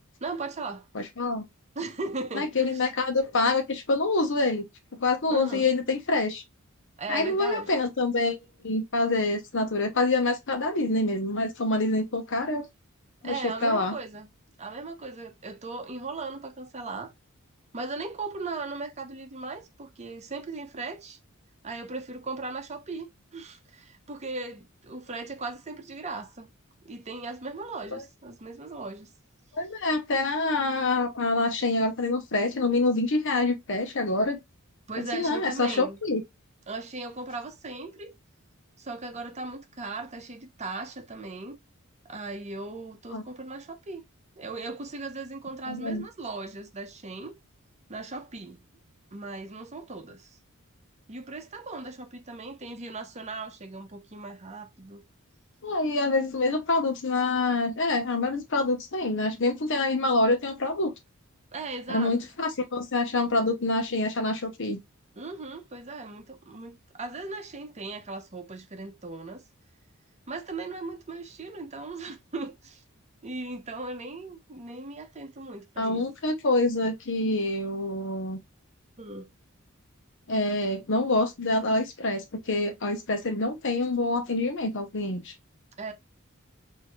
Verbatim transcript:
Não, pode falar. Pode falar. Naquele Mercado Pago que, tipo, eu não uso ele. Tipo, quase não uso uhum. e ele tem frete. É, Aí não vale a pena também fazer assinatura. Eu fazia mais pra da Disney mesmo, mas como a Disney for cara, eu deixei é, pra lá. É, a mesma coisa. A mesma coisa. Eu tô enrolando pra cancelar, mas eu nem compro na, no Mercado Livre mais, porque sempre tem frete. Aí eu prefiro comprar na Shopee, porque o frete é quase sempre de graça. E tem as mesmas lojas, as mesmas lojas. Pois é, até a, a Shein agora tá tendo frete, no mínimo vinte reais de frete agora. Pois assim, é, não, é só Shopee. A Shein eu comprava sempre, só que agora tá muito caro, tá cheio de taxa também. Aí eu tô ah. comprando na Shopee. Eu, eu consigo às vezes encontrar uhum. as mesmas lojas da Shein na Shopee, mas não são todas. E o preço tá bom da Shopee também, tem envio nacional, chega um pouquinho mais rápido. E às vezes o mesmo produto na... É, a maioria dos produtos tem, né? Acho que mesmo que tem na mesma loja, tem um produto. É, exato. É muito fácil você achar um produto na Shein e achar na Shopee. Uhum, pois é, muito, muito... Às vezes na Shein tem aquelas roupas diferentonas, mas também não é muito meu estilo, então... e, então eu nem, nem me atento muito pra A isso. única coisa que eu... Hum. É, não gosto da AliExpress, porque a AliExpress ele não tem um bom atendimento ao cliente. É.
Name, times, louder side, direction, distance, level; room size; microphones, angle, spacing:
voice 1, 0.2-0.8 1.8-2.8 5.3-5.7 7.0-7.7 13.2-14.3 14.6-17.1 17.7-21.2 21.6-26.5 26.8-29.1 34.9-36.0 36.7-38.1 38.8-41.6 42.0-44.0 44.4-47.3 47.9-48.6 49.1-50.3 51.1-55.0 61.5-62.1 65.2-69.4 70.3-72.8 73.2-76.0 79.0-79.3 85.8-85.9, right 3 dB, 30° right, 0.8 m, -38 dB
voice 2, 0.9-1.4 2.3-4.6 5.0-6.4 7.1-12.7 13.2-13.9 27.9-28.0 29.5-34.4 35.0-36.2 43.1-43.2 45.7-46.0 55.6-60.9 61.9-64.8 75.8-78.4 80.3-85.3, left 2 dB, 60° left, 1.0 m, -26 dB
4.8 x 2.8 x 2.3 m
head